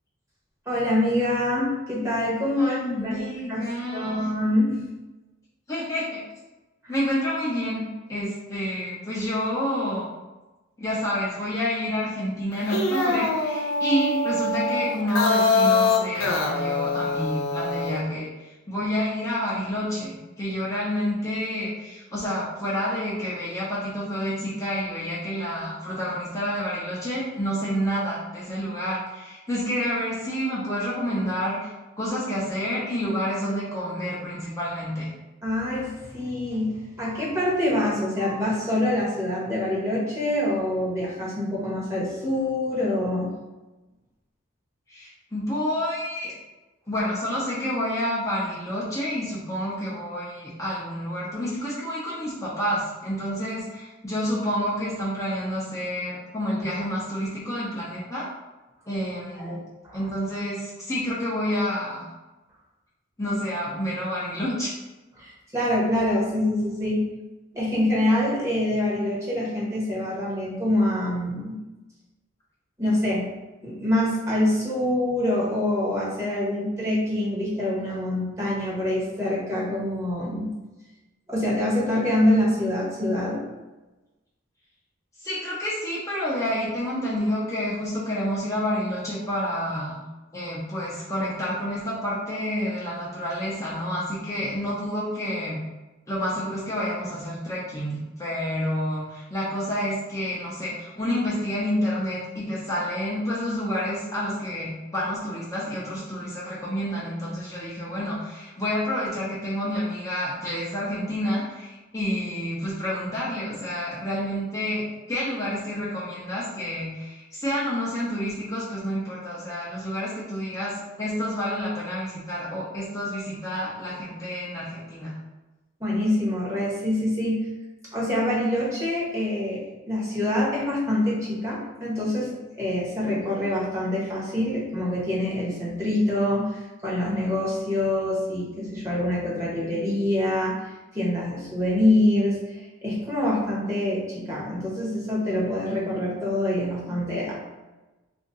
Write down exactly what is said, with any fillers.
Hola amiga, ¿qué tal? ¿Cómo va tu Amiga, planificación? me encuentro muy bien. Este, pues yo, ya sabes, voy a ir a Argentina en octubre y resulta que un nuevo destino se añadió a mi plan de viaje. Voy a ir a Bariloche, que yo realmente, o sea, fuera de que veía Patito Feo de chica y veía que la protagonista era de Bariloche, no sé nada de ese lugar. Entonces quería ver si me puedes recomendar cosas que hacer y lugares donde comer principalmente. Ay, sí. ¿A qué parte vas? O sea, ¿vas solo a la ciudad de Bariloche o viajas un poco más al sur? O... Voy, bueno, solo sé que voy a Bariloche y supongo que voy a algún lugar turístico. Es que voy con mis papás, entonces yo supongo que están planeando hacer como el viaje más turístico del planeta. Em, entonces, sí, creo que voy a, no sé, a mero Bariloche. Claro, claro, sí, sí, sí, sí. Es que en general eh, de Bariloche la gente se va también como a, mm, no sé, más al sur o, o hacer algún trekking, viste, alguna montaña por ahí cerca, como, o sea, te vas a estar quedando en la ciudad, ciudad. Sí, creo que sí, pero de ahí tengo entendido que justo queremos ir a Bariloche para, eh, pues, conectar con esta parte de la naturaleza, ¿no? Así que no dudo que lo más seguro es que vayamos a hacer trekking, pero la cosa es que, no sé, uno investiga en internet y te salen, pues, los lugares a los que van los turistas y otros turistas recomiendan. Entonces yo dije, bueno, voy a aprovechar que tengo a mi amiga Jess de Argentina y pues preguntarle, o sea, realmente, ¿qué lugares sí recomiendas que sean o no sean turísticos? Pues no importa, o sea, los lugares que tú digas, estos valen la pena visitar o estos visita la gente en Argentina. Buenísimo, re, sí, sí, sí. O sea, Bariloche, eh, la ciudad es bastante chica, entonces eh, se recorre bastante fácil, como que tiene el centrito con los negocios y qué sé yo, alguna que otra librería, tiendas de souvenirs. Es como bastante chica, entonces eso te lo puedes recorrer todo y es bastante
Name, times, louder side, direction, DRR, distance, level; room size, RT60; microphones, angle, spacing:
voice 1, 0.7-2.7 3.0-3.2 3.5-3.6 3.9-4.8 6.8-6.9 35.4-43.3 59.4-59.6 59.8-60.0 65.2-67.0 67.5-71.5 72.8-73.2 73.6-80.5 81.3-83.4 125.8-127.4 127.9-132.3 132.6-140.5 140.9-147.3, left 1 dB, 15° right, -6 dB, 1.0 m, -25 dB
voice 2, 2.6-4.3 5.7-6.2 6.9-10.1 10.8-31.7 32.0-35.1 44.9-46.3 46.9-58.3 58.9-59.6 59.9-62.0 63.2-64.7 85.2-90.0 90.3-95.6 96.1-125.1, equal, 15° left, -8 dB, 0.6 m, -29 dB
sound 1, 12.5-18.0, left 3 dB, 90° left, 0.5 m, -24 dB
2.8 x 2.6 x 3.9 m, 1.1 s
head